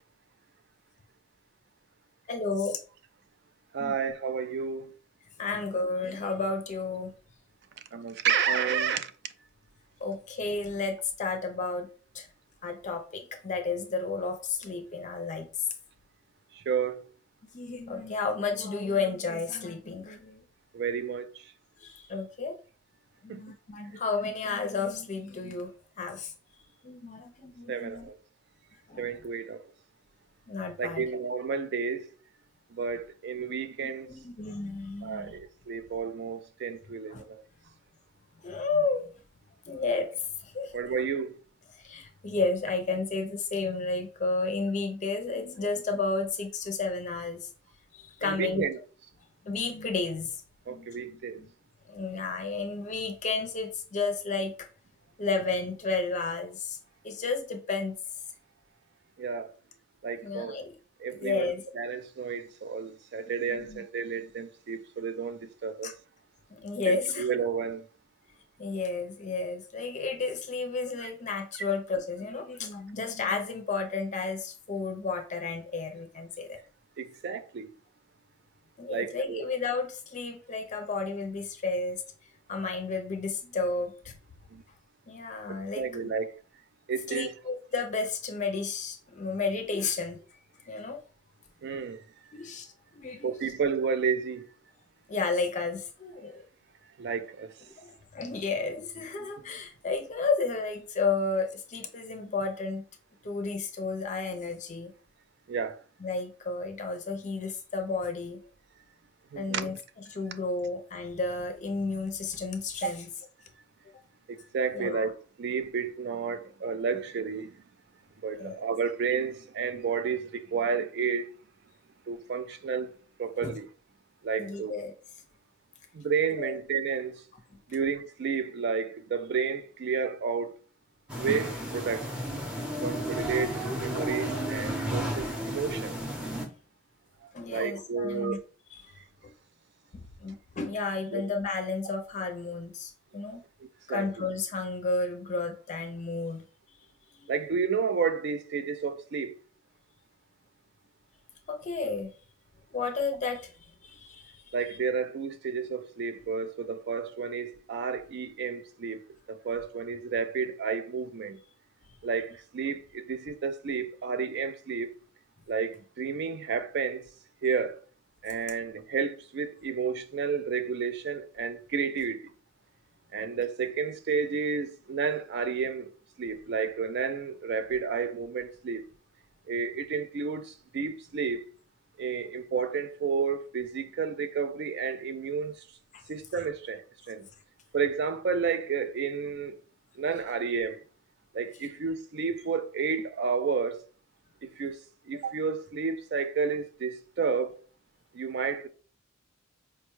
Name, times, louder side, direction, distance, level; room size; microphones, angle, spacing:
voice 1, 2.3-2.8 3.8-3.9 5.4-7.1 10.0-11.9 12.1-12.3 12.6-15.7 17.5-20.4 21.8-22.6 23.2-25.7 26.0-26.3 26.8-28.1 28.9-29.2 30.5-31.1 34.1-35.4 37.1-37.2 38.4-39.1 39.7-40.7 41.7-47.5 47.9-48.7 49.4-50.4 50.7-51.5 51.9-54.7 55.2-56.8 57.0-58.0 60.2-60.7 61.1-61.6 63.4-63.8 65.8-65.9 66.5-67.3 68.6-76.6 78.8-82.0 82.5-84.2 85.1-86.1 87.1-90.2 90.6-91.0 92.3-93.3 95.1-96.5 97.8-102.8 103.2-104.9 106.0-108.4 109.4-109.8 110.1-113.1 114.7-115.1 118.3-118.5 123.4-123.6 124.4-124.9 126.4-126.6 137.3-138.4 138.7-138.8 139.9-143.4 143.9-146.5 147.2-147.3 151.5-152.1 152.7-153.5 153.8-154.5 185.9-186.0, left 4 dB, 40° left, 0.5 m, -32 dB
voice 2, 3.7-4.9 7.9-9.1 16.5-17.0 20.7-21.4 23.3-23.5 27.7-28.2 29.0-29.7 30.8-32.1 32.7-34.1 35.0-37.4 40.7-41.4 48.2-48.8 50.7-51.4 59.2-59.5 60.0-60.6 61.0-65.9 66.9-67.9 77.0-77.7 78.9-79.4 84.5-84.6 85.7-86.4 86.9-87.3 91.6-92.0 93.2-94.5 97.0-97.5 105.5-105.8 109.3-109.7 112.8-112.9 114.3-115.1 115.4-117.5 118.2-121.3 122.1-122.9 123.2-123.7 124.2-124.7 125.9-127.2 127.7-130.6 131.2-132.1 132.8-136.0 137.2-138.4 141.1-141.2 143.9-144.3 147.3-149.3 154.5-161.4 162.0-164.9 165.5-167.1 167.4-167.8 168.2-172.3 173.1-175.9 176.2-178.8 179.5-181.5 182.0-185.6 186.1-187.3 187.7-189.6 190.0-190.8 191.3-193.8 194.4-194.8 195.1-197.6 198.1-198.7, right 6 dB, 55° right, 0.4 m, -31 dB
sound 1, 131.1-136.5, equal, 5° right, 0.6 m, -33 dB
4.6 x 2.2 x 3.0 m
head